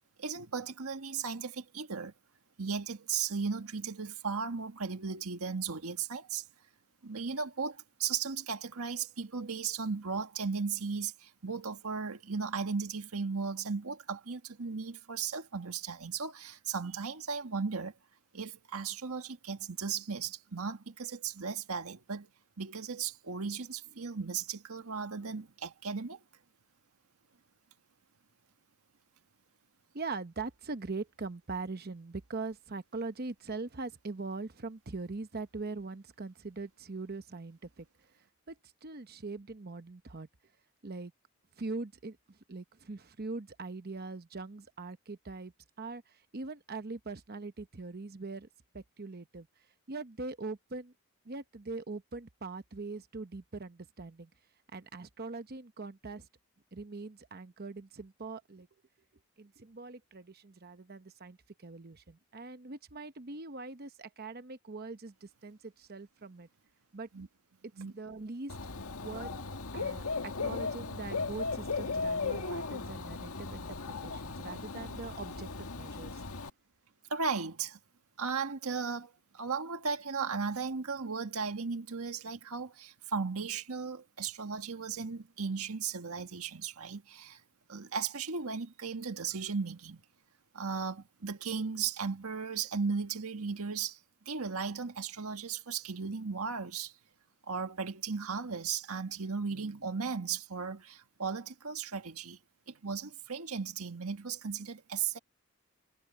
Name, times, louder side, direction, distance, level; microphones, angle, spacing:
voice 1, 0.2-2.1 2.6-6.4 7.0-17.9 18.3-22.3 22.6-26.2 67.1-67.3 67.8-67.9 77.1-77.8 78.2-87.4 87.7-90.0 90.5-94.0 94.2-96.9 97.5-102.4 102.7-105.2, right 5 dB, 85° right, 1.6 m, -36 dB
voice 2, 29.9-37.9 38.5-38.6 38.8-40.3 40.8-41.1 41.6-45.5 45.8-48.5 48.7-49.5 49.9-50.9 51.2-54.3 54.7-56.3 56.7-58.7 59.4-66.5 66.9-67.1 67.9-68.6 69.0-69.3 69.7-76.2, right 3 dB, 45° right, 0.9 m, -42 dB
Dog / Bird, 68.5-76.5, left 4 dB, 85° left, 1.6 m, -37 dB
head